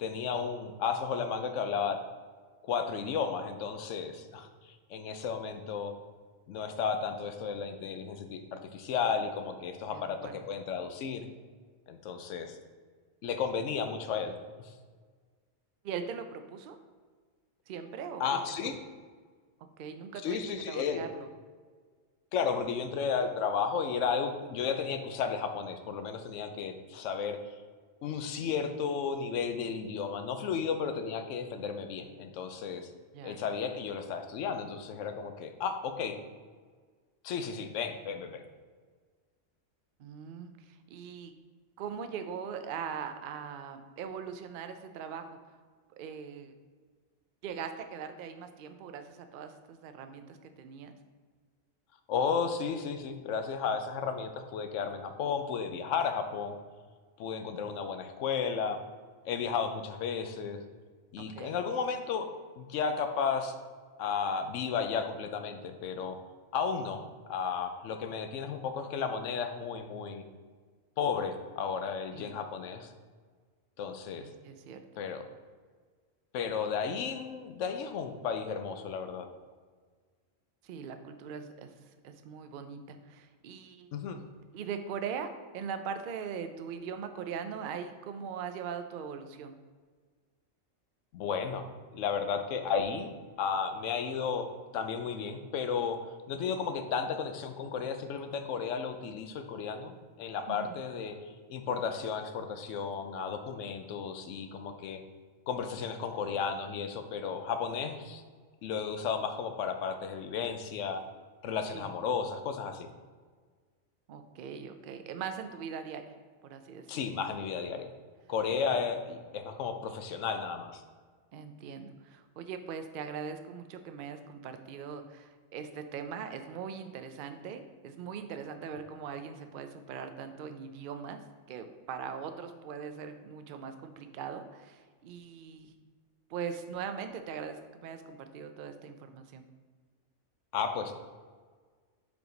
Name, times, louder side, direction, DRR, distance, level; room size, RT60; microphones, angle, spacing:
voice 1, 0.0-2.0 2.6-5.9 6.5-11.3 11.9-12.6 13.2-14.7 18.2-18.8 20.2-21.0 22.3-27.4 28.0-32.9 33.2-36.2 37.2-38.4 52.1-56.6 57.2-58.8 59.2-60.6 61.1-62.3 62.6-63.5 64.0-66.2 66.5-67.0 67.3-70.2 71.0-72.9 73.8-74.3 75.0-75.3 76.3-79.3 83.9-84.2 91.1-94.5 94.7-96.0 96.3-101.2 101.5-105.0 105.5-108.2 108.6-111.0 111.4-112.9 116.9-117.9 118.3-120.8 140.5-140.9, left 6 dB, 70° left, 7 dB, 0.9 m, -33 dB
voice 2, 9.9-10.4 15.8-16.8 17.7-18.2 18.6-18.7 19.8-21.3 33.1-33.4 40.0-41.3 41.8-45.4 46.0-46.5 47.4-50.9 61.2-61.6 72.1-72.4 74.2-74.8 80.6-81.7 82.0-83.9 84.5-89.5 100.5-100.8 111.7-111.9 114.1-116.0 116.4-117.0 118.7-118.8 121.3-131.2 131.5-135.7 136.3-139.4, right 7 dB, 70° right, 8 dB, 0.5 m, -41 dB
5.1 x 4.8 x 3.8 m, 1.5 s
omnidirectional pair, 1.4 m